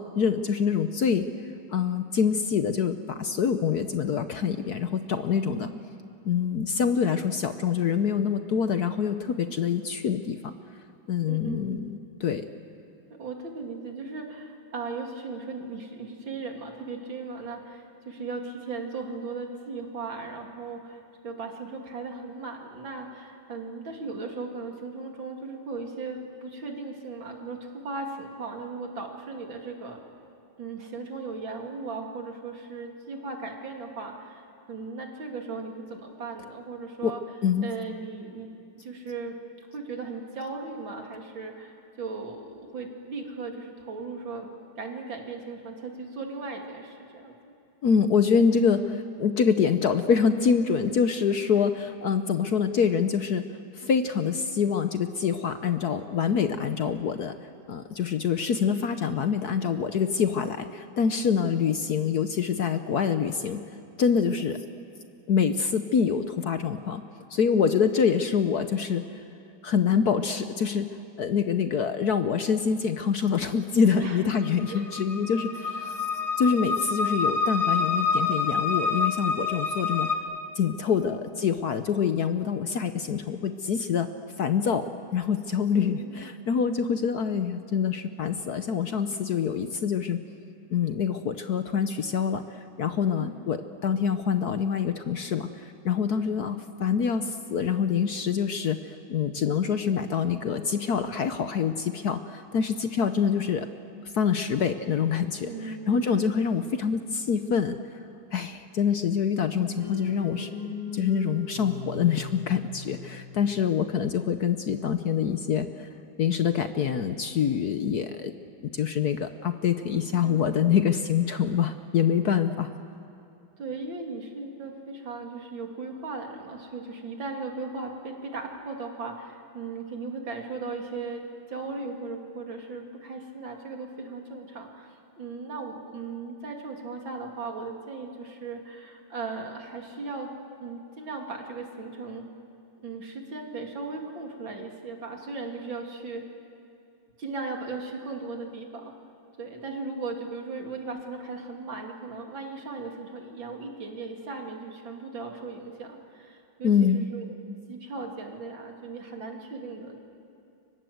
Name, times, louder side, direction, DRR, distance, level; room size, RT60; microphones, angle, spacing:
voice 1, 0.1-1.3 1.7-5.7 6.2-10.5 11.1-12.5 37.0-37.1 37.4-37.7 47.8-53.4 53.8-57.3 57.7-63.6 64.0-64.6 65.3-67.0 67.3-69.0 69.6-70.9 71.2-80.1 80.6-84.1 84.4-90.2 90.7-92.4 92.8-103.7 104.1-108.0 108.3-110.5 110.9-115.9 116.2-118.3 118.7-122.7 156.6-157.1, left 7 dB, 60° left, 9 dB, 1.2 m, -25 dB
voice 2, 5.5-5.9 11.3-11.7 13.1-30.0 30.6-37.2 37.6-38.5 38.8-44.5 44.8-47.5 61.3-61.7 67.6-67.9 74.0-74.2 74.7-74.8 80.9-81.2 85.7-86.2 93.2-93.4 105.4-106.2 120.2-120.9 123.6-140.3 140.6-142.2 142.8-146.3 147.2-148.9 149.4-160.1, right 3 dB, 65° right, 2 dB, 3.4 m, -37 dB
sound 1, 74.4-80.2, left 5 dB, 35° left, 1.9 m, -27 dB
sound 2, 109.6-113.6, left 4 dB, 20° right, 6.9 m, -38 dB
30.0 x 24.5 x 7.9 m, 2.5 s
omnidirectional pair, 2.2 m